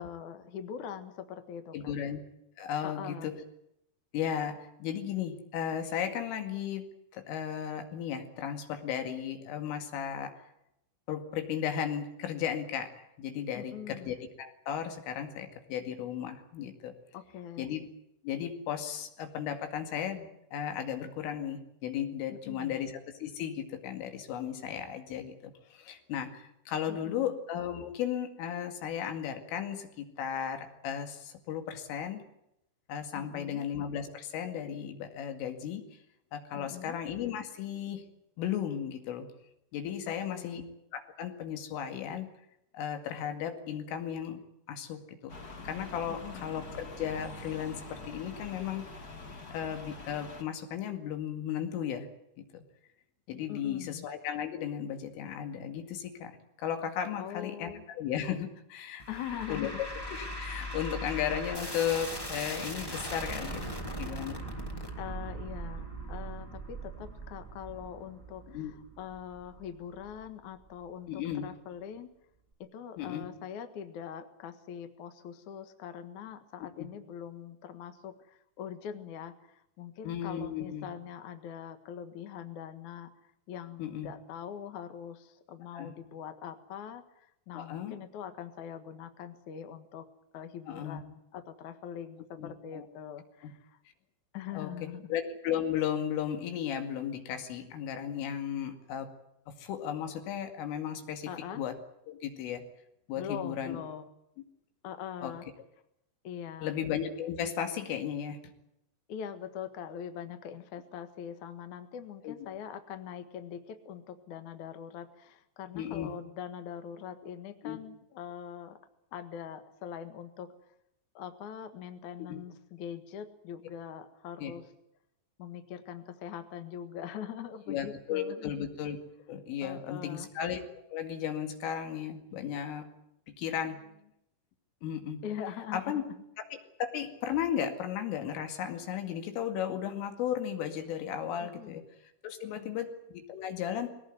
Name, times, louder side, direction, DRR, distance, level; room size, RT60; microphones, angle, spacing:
voice 1, 0.0-1.9 2.8-3.3 13.6-14.1 17.1-17.7 22.3-22.8 26.9-27.3 33.2-33.6 36.5-37.0 40.1-40.7 46.1-46.5 53.5-54.1 57.2-57.8 59.1-59.8 65.0-72.1 72.6-83.1 83.5-90.1 90.3-93.8 94.3-95.1 101.3-101.6 103.2-104.1 104.8-105.5 106.2-106.8 109.1-118.8 119.1-120.5 121.1-124.6 125.4-128.5 129.6-130.3 135.2-136.0 141.4-141.8 142.4-142.7, left 9 dB, 60° left, 9 dB, 2.1 m, -43 dB
voice 2, 1.7-2.2 2.6-3.4 4.1-10.3 11.1-16.9 17.6-17.9 18.2-32.2 32.9-35.8 36.3-38.0 38.4-39.3 39.7-40.6 40.9-42.3 42.7-44.4 44.7-45.3 45.6-48.8 49.5-52.1 52.4-52.6 53.3-59.0 59.5-59.7 60.1-63.7 64.0-64.4 68.5-68.7 71.1-71.5 73.0-73.3 76.8-76.9 80.0-80.9 83.8-84.1 85.7-85.9 87.5-88.0 90.7-91.0 92.4-92.9 93.4-93.5 94.5-99.1 99.6-101.7 102.1-102.6 103.1-103.8 105.2-105.3 106.6-108.4 112.2-112.4 115.7-116.1 117.6-117.8 122.3-122.4 124.4-124.5 127.7-129.0 129.3-130.6 130.9-132.9 133.4-133.8 134.8-135.2 135.7-136.0 136.5-141.9 142.2-144.0, left 9 dB, 85° left, 6 dB, 4.8 m, -35 dB
sound 1, 45.3-50.4, left 3 dB, 45° left, 1.2 m, -45 dB
sound 2, 59.0-70.3, right 1 dB, 10° left, 1.5 m, -40 dB
21.5 x 18.0 x 9.5 m, 0.80 s
omnidirectional pair, 5.7 m